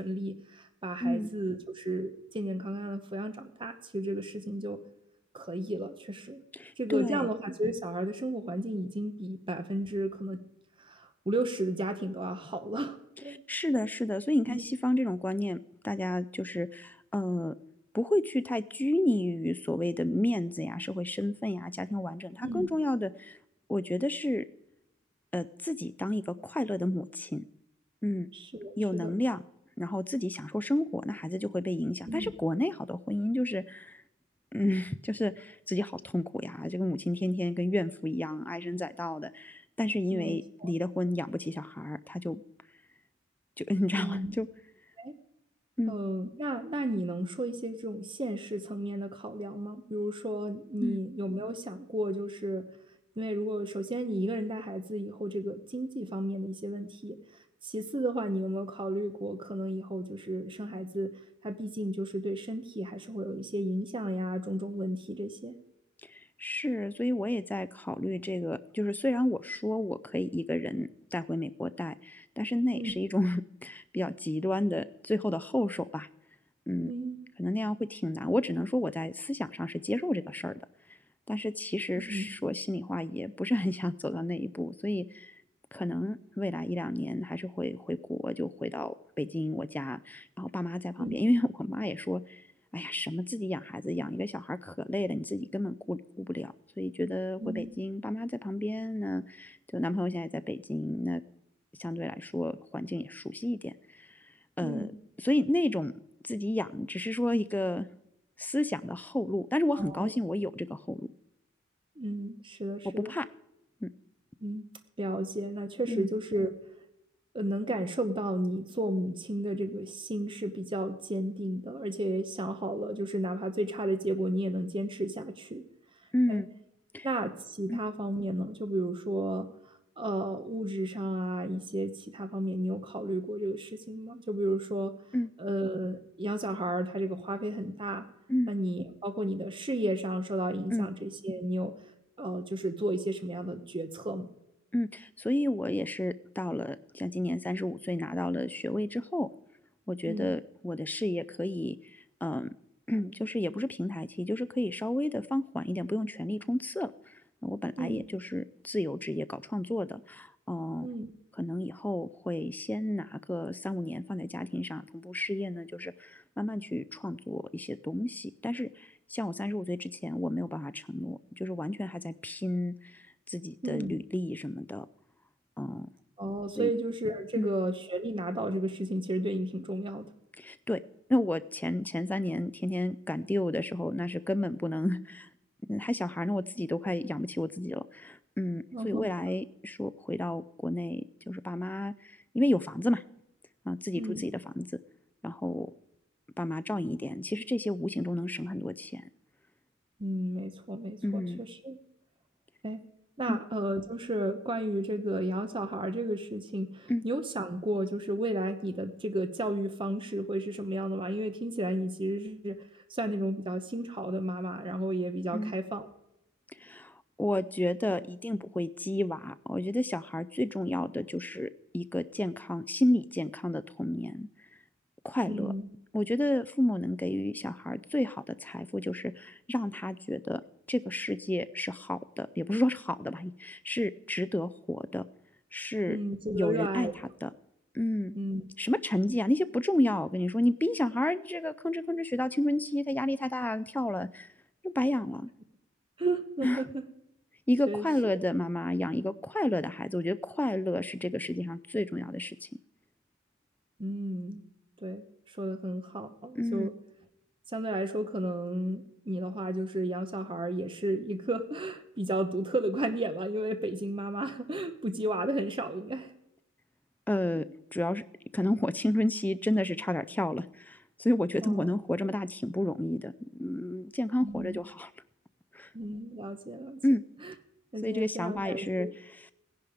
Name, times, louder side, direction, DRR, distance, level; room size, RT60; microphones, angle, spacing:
voice 1, 0.0-4.8 5.3-6.4 6.8-10.4 10.8-13.4 14.5-14.6 22.4-22.7 28.3-29.1 32.0-32.3 40.1-40.7 43.9-44.3 45.0-45.1 45.9-52.7 53.2-57.2 57.6-61.1 61.4-65.5 72.7-72.9 76.9-77.2 82.1-82.3 91.0-91.2 97.4-97.7 104.6-104.9 109.8-110.1 112.0-113.1 114.4-114.7 115.0-116.5 117.3-125.6 126.3-126.4 127.0-129.5 130.0-134.9 135.4-138.1 138.5-141.7 142.2-144.3 150.1-150.3 157.8-158.0 160.8-161.1 173.6-174.0 176.2-180.1 188.7-189.0 194.0-194.2 200.0-201.8 202.6-202.8 203.2-212.6 212.9-215.9 225.2-225.7 235.9-236.9 238.1-238.4 246.0-246.8 247.6-248.1 253.8-254.4 254.8-256.7 257.5-266.1 271.4-271.7 274.2-274.6 275.7-276.8 277.2-277.3 277.7-278.9, right 1 dB, 25° right, 8 dB, 0.9 m, -33 dB
voice 2, 1.0-1.3 6.6-7.3 13.5-15.6 15.8-17.5 17.9-23.4 23.7-24.4 25.3-27.4 28.0-28.3 28.8-29.4 29.8-34.0 34.5-42.4 43.6-44.5 45.8-46.0 50.8-51.0 66.1-76.1 76.7-76.9 77.4-80.5 81.3-85.3 85.7-92.4 92.7-101.2 101.8-103.7 104.6-104.9 105.2-105.9 106.2-107.9 108.4-111.1 113.0-113.2 113.8-113.9 115.9-116.1 126.1-126.5 126.9-127.1 127.7-127.8 135.1-135.3 138.3-138.5 140.7-140.9 144.7-149.3 149.9-151.8 152.2-152.5 152.9-156.9 157.4-160.9 161.4-172.7 173.3-174.8 175.6-175.9 176.6-176.7 177.4-177.5 180.4-180.8 181.1-185.3 185.7-191.9 192.3-193.0 193.7-194.7 195.2-195.7 196.4-199.0 201.0-201.4 203.3-203.4 206.9-207.0 215.3-215.5 216.6-216.9 217.2-224.3 225.0-225.5 225.9-230.4 230.7-235.0 235.5-236.0 236.3-236.9 237.2-237.3 237.7-238.1 238.6-244.3 244.6-245.3 246.4-246.6 247.5-252.5 256.4-256.7 267.1-267.4 267.7-268.0 268.3-273.1 273.4-274.9 275.5-275.7 276.8-277.0 277.8-278.9, left 1 dB, 10° left, 13 dB, 0.4 m, -31 dB
16.5 x 10.5 x 5.0 m, 0.86 s
head